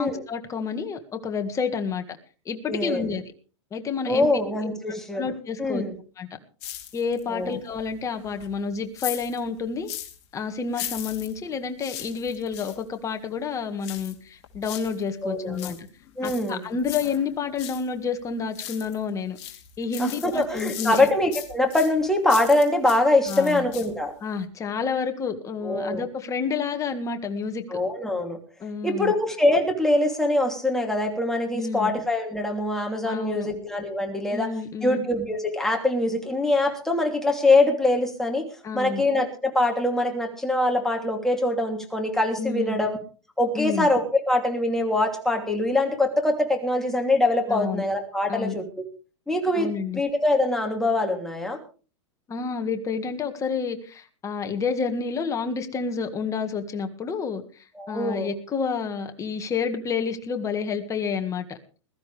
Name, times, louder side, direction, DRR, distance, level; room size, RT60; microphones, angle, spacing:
voice 1, 0.0-2.2 2.5-3.2 3.7-4.3 4.6-5.8 6.2-6.3 6.9-9.9 10.3-15.8 16.2-21.1 23.3-23.7 24.2-27.8 28.6-29.1 31.5-31.9 33.0-33.5 34.3-35.0 38.6-39.1 42.4-42.8 43.5-43.9 47.5-47.8 48.3-48.6 49.5-50.0 52.3-61.6, left 5 dB, 20° left, 6 dB, 1.9 m, -29 dB
voice 2, 2.7-3.1 4.1-5.2 5.6-6.0 7.3-7.5 15.2-15.8 16.2-16.6 20.0-24.1 25.6-26.0 27.7-28.4 28.8-34.5 34.8-38.5 38.7-43.0 43.4-48.8 49.3-49.7 49.9-51.6 57.8-58.3, left 2 dB, 5° left, 2 dB, 3.0 m, -23 dB
sound 1, 6.6-7.3 7.7-10.2 10.7-12.8 13.8-15.0 15.4-17.9 18.2-19.0 19.4-23.0 23.3-24.1 24.4-24.5, left 12 dB, 45° left, 2.6 m, -38 dB
21.5 x 13.0 x 3.4 m, 0.36 s
hypercardioid pair, 135°, 16 cm